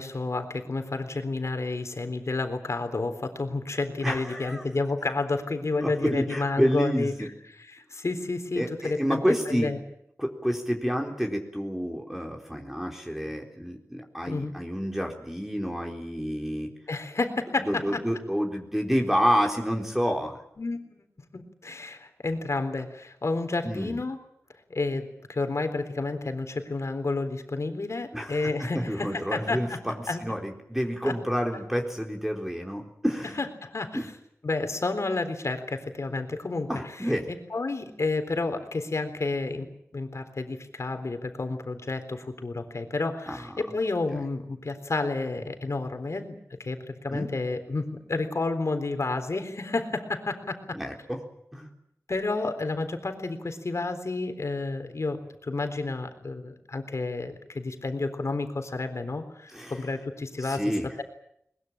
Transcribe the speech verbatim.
So anche come far germinare i semi dell'avocado. Ho fatto un centinaio di piante di avocado, quindi voglio dire rimango lì Bellissi sì, sì, sì, E tutte le e ma piante quelle questi que queste piante che tu, uhm, fai nascere, l l hai Mh-mh. hai un giardino, hai do do do o d de dei vasi, non so. Mh. Entrambe. Ho un Mh. giardino, ehm, che ormai praticamente non c'è più un angolo disponibile e Come trovi gli spazi, no, ri devi comprare un pezzo di terreno. Beh, sono alla ricerca effettivamente. Comunque Ah, e bene. poi, ehm, però che sia anche in in parte edificabile perché ho un progetto futuro, okay, però e Ah, poi ho okay. un un piazzale enorme che Mh. praticamente, mhmm, ricolmo di vasi. Ecco. Però la maggior parte di questi vasi, ehm, io tu immagina, uhm, anche che dispendio economico sarebbe, no, comprare tutti 'sti vasi, 'sta Sì. te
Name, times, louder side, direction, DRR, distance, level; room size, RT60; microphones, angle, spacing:
voice 1, 0.0-7.1 7.6-9.8 14.3-14.5 16.9-18.0 20.6-20.8 21.3-24.2 24.7-29.8 30.1-30.3 31.0-31.1 33.4-34.0 34.4-37.1 37.5-39.7 39.9-50.8 52.1-60.6, left 3 dB, 65° left, 8 dB, 3.8 m, -30 dB
voice 2, 4.0-4.6 5.8-7.3 8.6-9.7 10.2-16.7 17.7-20.4 23.6-24.0 28.1-33.4 33.9-34.1 36.7-37.3 43.3-43.4 47.1-47.3 50.7-51.2 51.5-51.7 59.5-59.7 60.4-60.9, equal, 5° right, 1 dB, 3.9 m, -29 dB
22.0 x 21.0 x 8.8 m, 0.75 s
wide cardioid pair, 55°, 5 cm